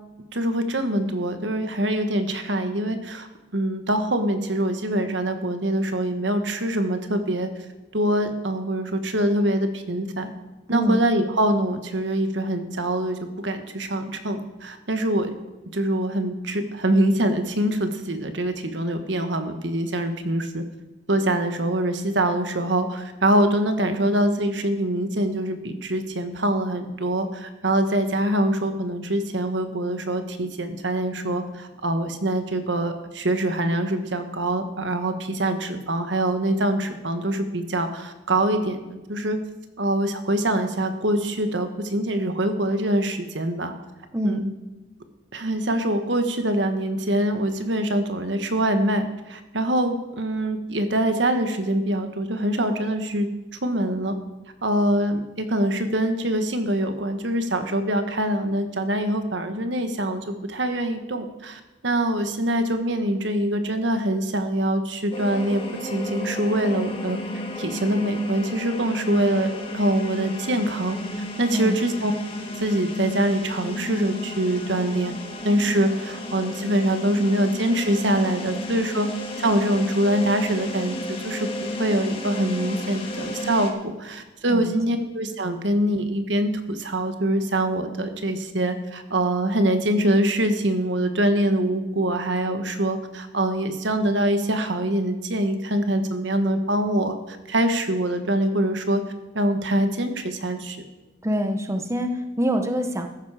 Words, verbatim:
就是会这么多，就是还是有点诧异。因为，嗯，到后面其实我基本上在国内的时候也没有吃什么特别多，呃，或者说吃的特别地频繁。那回嗯。来以后呢，我其实就一直很焦虑，就不敢去上秤。但是我就是我很知很明显地清楚自己的这个体重的有变化嘛，毕竟像是平时坐下的时候或者洗澡的时候，然后我都能感受到自己身体明显就是比之前胖了很多。然后再加上说可能之前回国的时候体检发现说，呃，我现在这个血脂含量是比较高，然后皮下脂肪还有内脏脂肪都是比较高一点的。就是，呃，我想回想一下过去的不仅仅是回国的这段时间吧，嗯。嗯，像是我过去的两年间，我基本上总是在吃外卖，然后，嗯，也待在家里的时间比较多，就很少真的去出门了。呃，也可能是跟这个性格有关，就是小时候比较开朗的，长大以后反而就内向了，就不太愿意动。那我现在就面临着一个真的很想要去锻炼，不仅仅是为了我的体型的美观，其实更是为了，呃，我的健康。那其实之嗯。前自己在家里尝试着去锻炼，但是，呃，基本上都是没有坚持下来的。所以说像我这种竹篮打水的感觉，就是不会有一个很明显的效果。所以我今天就想跟你一边吐槽，就是像我的这些，呃，很难坚持的事情，我的锻炼的无果，还有说，呃，也希望得到一些好一点的建议，看看怎么样能帮我开始我的锻炼，或者说让它坚持下去。对，首先你有这个想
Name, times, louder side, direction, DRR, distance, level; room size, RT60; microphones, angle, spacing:
voice 1, 0.3-7.5 7.9-10.3 10.7-15.3 15.7-20.6 21.1-39.4 39.8-43.7 44.2-44.5 45.3-53.3 53.6-54.1 54.6-67.2 67.6-71.0 71.4-72.1 72.6-75.1 75.4-79.1 79.4-99.0 99.3-100.8, right 1 dB, 70° right, 7 dB, 1.4 m, -24 dB
voice 2, 10.7-11.0 44.1-44.4 71.5-71.8 84.5-84.7 101.2-103.1, equal, 15° right, 6 dB, 0.9 m, -25 dB
sound 1, 65.1-83.7, left 1 dB, 30° left, 1.8 m, -33 dB
14.5 x 11.5 x 4.9 m, 1.1 s
head